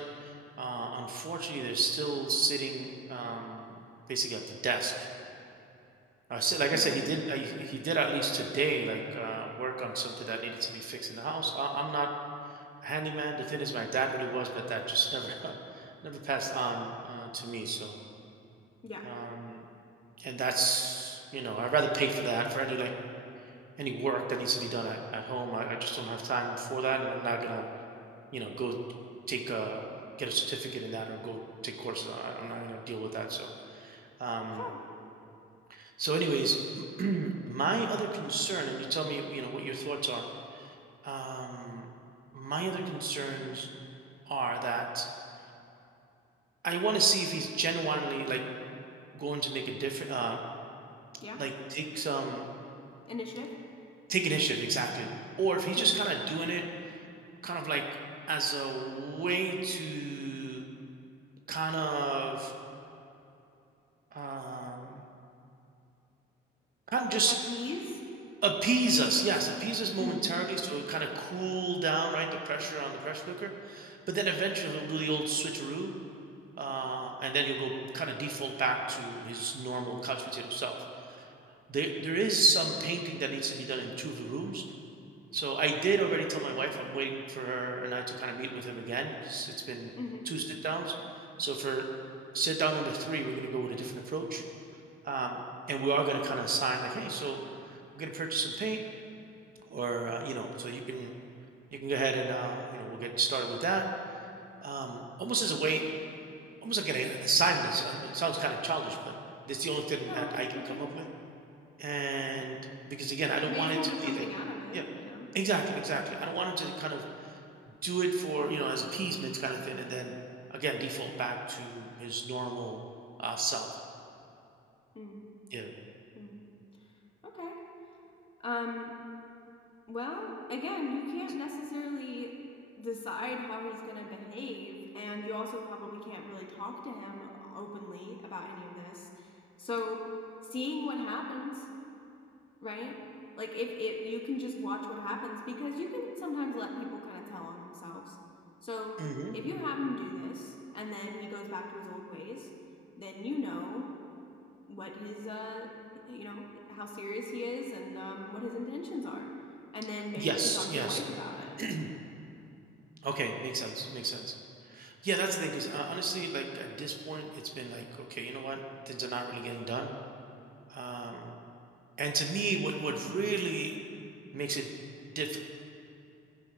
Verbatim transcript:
uh, unfortunately, they're still sitting um, basically at the desk. Uh, so like I said, he did. Uh, he did at least today, like uh, work on something that needed to be fixed in the house. I, I'm not a handyman. The thing is, my dad really was, but that just never, never passed on uh, to me. So yeah, um, and that's, you know, I'd rather pay for that for any like any work that needs to be done at, at home. I, I just don't have time for that, and I'm not gonna, you know, go take a get a certificate in that or go take courses. I'm not gonna deal with that. So. Um, So anyways, my other concern, and you tell me, you know, what your thoughts are. Um, my other concerns are that I want to see if he's genuinely like going to make a different, uh, Yeah. like take some, Initiative. take initiative exactly, or if he's just kind of doing it, kind of like as a way to kind of. Um, kind of just Appease. appease us, yes, appease us momentarily, so it kind of cool down, right, the pressure on the pressure cooker. But then eventually he'll do the old switcheroo, uh, and then he'll go kind of default back to his normal couch potato self. There, there is some painting that needs to be done in two of the rooms. So I did already tell my wife I'm waiting for her and I to kind of meet with him again. It's, it's been Mm-hmm. two sit downs. So for sit down number three, we're going to go with a different approach. Um, and we are going to kind of assign like, hey, so we're going to purchase some paint, or uh, you know, so you can you can go ahead and uh, you know, we'll get started with that. Um, almost as a way, almost like an assignment. It sounds kind of childish, but it's the only thing that I can come up with. And because again, I don't want it to be like, yeah, exactly, exactly. I don't want it to kind of do it for, you know, as appeasement kind of thing, and then again default back to his normal uh, self. Mm. Yeah. Mm. Okay. Um, well, again, you can't necessarily decide how he's going to behave, and you also probably can't really talk to him openly about any of this. So, seeing what happens, right? Like, if, if you can just watch what happens, because you can sometimes let people kind of tell on themselves. So, Mm-hmm. if you have him do this, and then he goes back to his old ways, then you know what his, uh, you know, how serious he is, and um, what his intentions are. And then maybe you can Yes, talk to your yes. wife about it. Okay, makes sense, makes sense. Yeah, that's the thing, because uh, honestly, like at this point, it's been like, okay, you know what, things are not really getting done. Um, and to me, what, what really makes it diff-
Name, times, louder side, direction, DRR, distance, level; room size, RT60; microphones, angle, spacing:
voice 1, 0.0-3.7 4.1-5.1 6.3-12.1 12.5-18.0 19.0-19.6 20.2-22.9 23.8-27.6 28.3-28.8 29.3-34.7 35.7-36.6 37.0-40.2 40.5-40.8 41.0-41.9 42.3-43.7 44.3-45.1 46.6-48.4 49.1-50.4 51.4-52.5 54.1-55.1 55.4-57.0 57.4-57.8 58.3-60.7 61.5-62.5 64.1-64.9 66.9-67.4 68.4-75.9 76.6-81.3 81.7-84.7 85.3-89.9 90.2-91.0 91.4-91.8 92.3-94.4 95.0-95.4 95.7-98.8 99.7-101.1 101.7-104.2 104.6-105.9 106.6-109.1 109.5-111.0 111.8-112.6 112.9-114.2 114.7-114.8 115.3-117.4 117.8-120.1 120.5-122.8 123.2-123.7 125.5-125.7 149.0-149.4 160.2-161.0 161.6-161.9 163.0-164.4 164.7-168.6 168.9-169.9 170.7-171.4 172.0-173.7 174.3-174.7 175.1-175.4, right 4 dB, 45° right, 4 dB, 0.9 m, -32 dB
voice 2, 53.1-53.5 55.8-55.9 67.3-68.0 69.9-70.4 90.0-90.3 110.0-110.8 113.5-115.3 124.9-125.2 126.1-126.4 127.2-127.6 128.4-128.9 129.9-132.3 132.8-139.3 139.6-140.0 140.5-141.7 142.6-143.0 143.4-148.2 148.6-149.0 149.3-152.5 153.0-153.9 154.7-155.7 156.1-159.3 159.7-161.6, left 2 dB, 25° left, 1 dB, 1.4 m, -38 dB
15.5 x 5.3 x 4.8 m, 2.7 s
cardioid pair, 90°, 20 cm